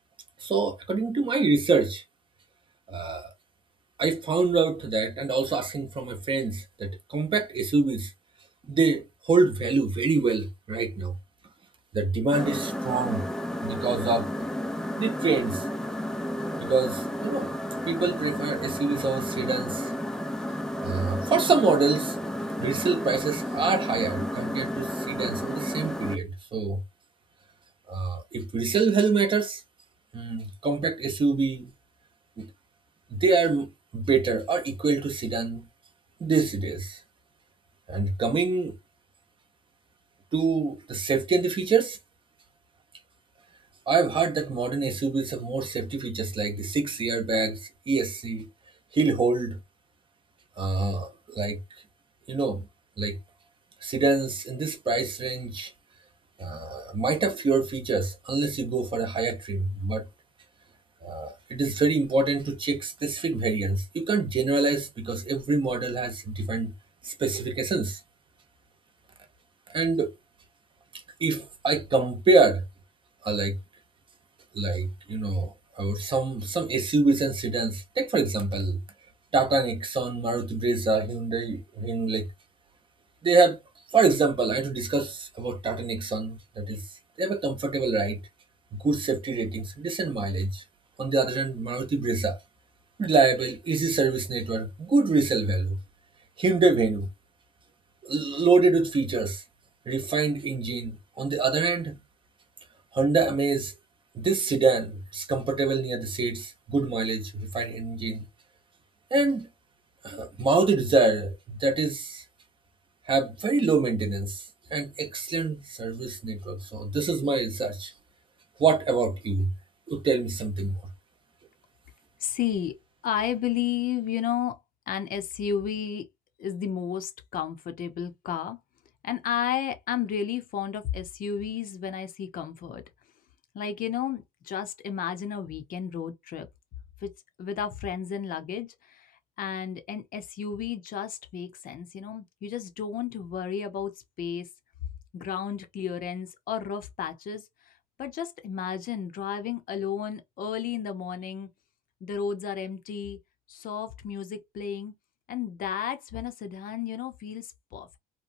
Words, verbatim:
So, according to my research, uh, I found out that, and also asking from my friends, that compact S U Vs they hold value very well right now. The demand is strong because of the trends. Because you know people prefer S U Vs over sedans. Uh, for some models, resale prices are higher compared to sedans in the same period. So, uh, if resale value matters, mm, compact S U V they are better or equal to sedan these days. And coming to the safety and the features, I've heard that modern S U Vs have more safety features like the six airbags, E S C, hill hold, uh, like you know, like sedans in this price range uh, might have fewer features unless you go for a higher trim. But it is very important to check specific variants. You can't generalize because every model has different specifications. And if I compare, uh, like like you know, our some some S U Vs and sedans, take for example, Tata Nexon, Maruti Brezza, Hyundai, Hyundai, like they have. For example, I have to discuss about Tata Nexon. That is, they have a comfortable ride, good safety ratings, decent mileage. On the other hand, Maruti Brezza, reliable, easy service network, good resale value. Hyundai Venue, loaded with features, refined engine. On the other hand, Honda Amaze, this sedan is comfortable near the seats, good mileage, refined engine, and uh, Maruti Desire that is have very low maintenance and excellent service network. So this is my research. What about you? You tell me something more. See, I believe, you know, an S U V is the most comfortable car. And I am really fond of S U Vs when I see comfort. Like, you know, just imagine a weekend road trip with, with our friends and luggage, and an S U V just makes sense. You know, you just don't worry about space, ground clearance, or rough patches. But just imagine driving alone early in the morning, the roads are empty, soft music playing, and that's when a sedan, you know, feels perfect.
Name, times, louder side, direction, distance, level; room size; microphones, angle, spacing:
voice 1, 0.4-2.0 2.9-3.3 4.0-8.1 8.7-11.2 11.9-13.3 13.6-14.3 15.0-15.7 16.6-17.5 17.8-19.9 20.8-22.2 22.6-26.8 27.9-29.6 30.1-31.7 32.4-32.5 33.1-35.7 36.2-37.0 37.9-38.8 40.3-42.0 43.9-48.5 48.9-49.6 50.6-51.6 52.3-52.7 53.0-53.2 53.8-55.7 56.4-60.0 61.0-66.7 67.0-68.0 69.7-70.1 71.2-72.6 73.2-73.6 74.5-78.8 79.3-82.3 83.2-83.6 83.9-86.9 87.2-88.2 88.7-90.6 91.0-92.4 93.0-95.8 96.4-97.1 98.0-99.4 99.9-102.0 102.9-103.7 104.1-108.3 109.1-109.5 110.0-112.2 113.1-117.9 118.6-119.5 119.9-120.8, right 4 dB, 30° right, 0.7 m, -26 dB
sound 1, 12.3-26.2, equal, 5° left, 0.3 m, -32 dB
voice 2, 122.2-122.7 123.0-124.6 124.9-126.1 126.4-128.6 129.0-132.8 133.5-136.5 137.0-137.1 137.4-139.1 139.4-143.9 144.2-144.5 145.1-147.7 148.0-151.5 152.0-153.2 153.5-154.9 155.3-158.0, left 9 dB, 55° left, 0.7 m, -32 dB
2.9 x 2.2 x 2.5 m
cardioid pair, 110°, 17 cm